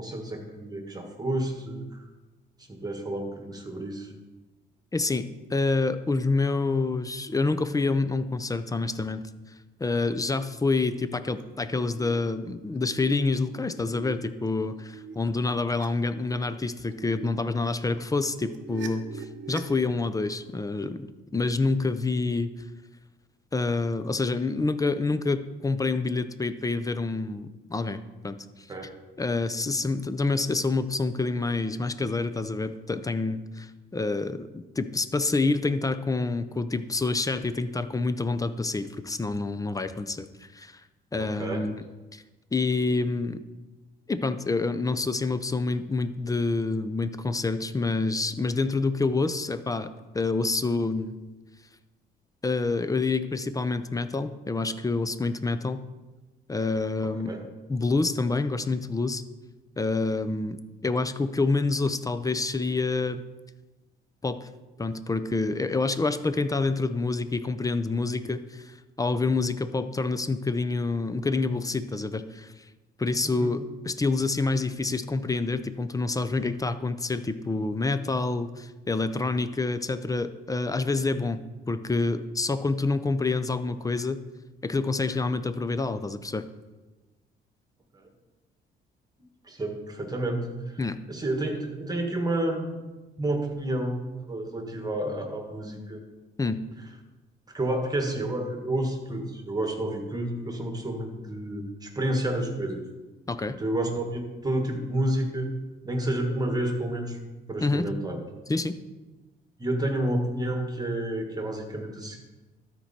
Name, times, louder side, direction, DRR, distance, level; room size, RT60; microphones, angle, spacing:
voice 1, 0.0-2.1 2.7-4.1 28.7-28.9 41.2-41.6 57.0-57.4 73.2-73.5 87.9-88.1 89.4-90.8 91.1-92.8 93.2-94.0 94.3-96.0 97.5-102.9 103.5-105.5 105.8-107.2 107.5-108.2 109.6-112.2, right 1 dB, 20° right, 3 dB, 1.6 m, -30 dB
voice 2, 4.9-9.2 9.8-22.5 23.5-28.7 29.2-40.3 40.5-40.8 41.1-41.8 42.1-42.2 42.5-43.4 44.1-49.9 50.1-51.2 52.4-55.8 56.5-57.3 57.7-59.2 59.8-63.2 64.2-64.5 64.8-72.5 73.0-84.2 84.6-86.5 90.8-91.0 96.4-96.6 103.3-103.6 107.6-107.8 108.5-108.8, left 3 dB, 15° left, 12 dB, 0.5 m, -27 dB
sound 1, 11.1-11.4 11.7-12.1 12.6-17.7 18.0-19.8, right 7 dB, 70° right, 0.9 m, -44 dB
13.0 x 4.6 x 4.2 m, 1.2 s
cardioid pair, 90°, 20 cm